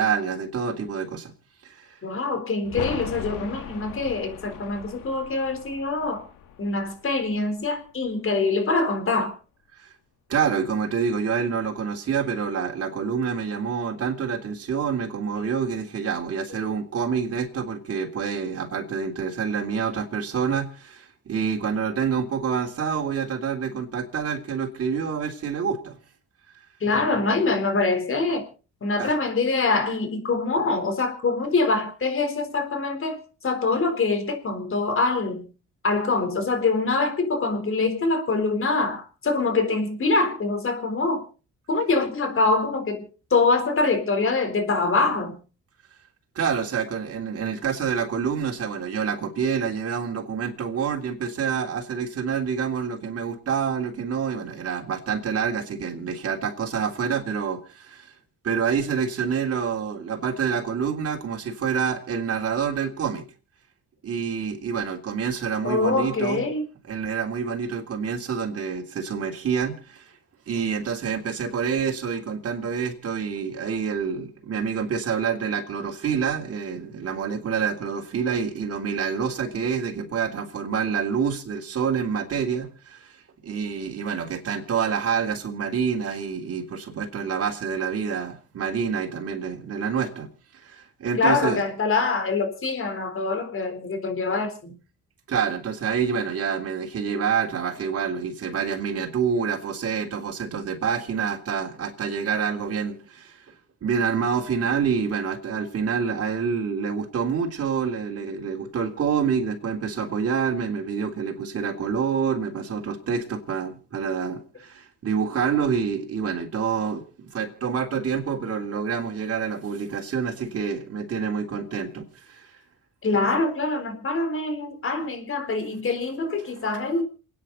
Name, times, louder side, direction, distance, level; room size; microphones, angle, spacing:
voice 1, 0.0-1.3 1.6-2.0 9.8-9.9 10.3-25.9 29.0-29.1 46.4-58.1 58.4-63.2 64.0-66.4 66.9-70.1 70.5-83.1 83.4-90.3 90.6-91.6 95.3-103.4 103.8-122.5, right 6 dB, 50° right, 3.4 m, -27 dB
voice 2, 2.0-6.2 6.6-9.3 26.8-28.5 28.8-35.5 35.8-41.3 41.7-45.4 65.6-66.6 91.2-94.8 123.0-127.0, left 3 dB, 45° left, 3.9 m, -24 dB
sound 1, 2.6-8.2 8.5-8.6, left 8 dB, 80° left, 2.1 m, -39 dB
28.0 x 9.5 x 4.0 m
cardioid pair, 90°, 30 cm